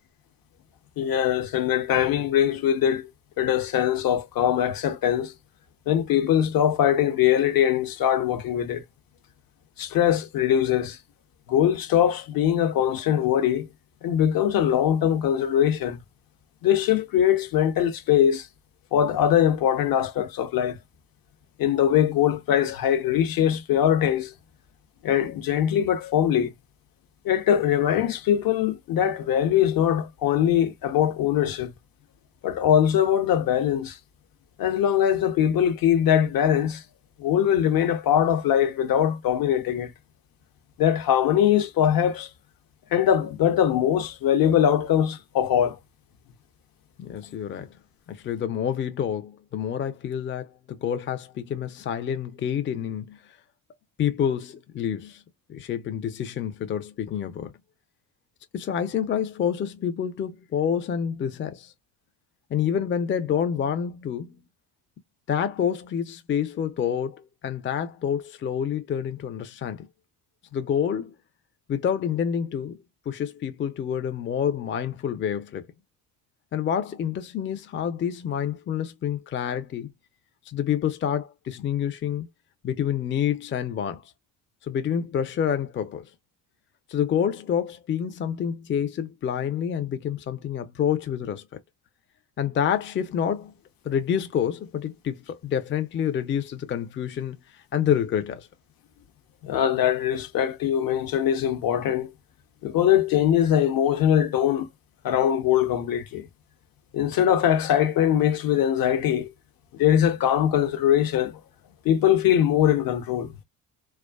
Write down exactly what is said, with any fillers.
Yes, and the timing brings with it, it a sense of calm acceptance when people stop fighting reality and start working with it. Stress reduces, goal stops being a constant worry and becomes a long term consideration. This shift creates mental space for the other important aspects of life. In the way gold price hike reshapes priorities and gently but firmly, it reminds people that value is not only about ownership but also about the balance. As long as the people keep that balance, gold will remain a part of life without dominating it. That harmony is perhaps and the but the most valuable outcomes of all. Yes, you're right. Actually, the more we talk, the more I feel that the goal has become a silent guardian in people's lives, shaping decisions without speaking a word. Its its rising price forces people to pause and recess. And even when they don't want to, that pause creates space for thought, and that thought slowly turn into understanding. So the goal, without intending to, pushes people toward a more mindful way of living. And what's interesting is how this mindfulness brings clarity. So the people start distinguishing between needs and wants. So between pressure and purpose. So the goal stops being something chased blindly and becomes something approached with respect. And that shift not reduce cost, but it def- definitely reduces the confusion and the regret as well. Uh, that respect you mentioned is important because it changes the emotional tone around gold completely. Instead of excitement mixed with anxiety, there is a calm consideration. People feel more in control.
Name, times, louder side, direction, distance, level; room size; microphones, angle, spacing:
voice 1, 1.0-3.1 3.4-5.3 5.9-8.8 9.8-11.0 11.5-13.7 14.0-16.0 16.6-18.5 18.9-20.8 21.6-24.3 25.0-26.5 27.2-31.7 32.4-34.0 34.6-36.8 37.2-39.9 40.8-42.3 42.9-45.8 99.4-102.1 102.6-104.7 105.0-106.3 106.9-109.3 109.8-111.3 111.8-113.3, left 10 dB, 60° left, 0.8 m, -22 dB
voice 2, 47.0-47.7 48.1-53.2 54.0-55.2 55.5-57.5 58.5-61.7 62.5-64.4 65.3-69.9 70.5-71.1 71.7-75.7 76.5-79.9 80.5-82.3 82.6-84.1 84.6-86.1 86.9-91.4 92.4-93.5 93.8-98.5, left 8 dB, 30° left, 0.5 m, -28 dB
2.4 x 2.3 x 2.2 m
supercardioid pair, 75°, 41 cm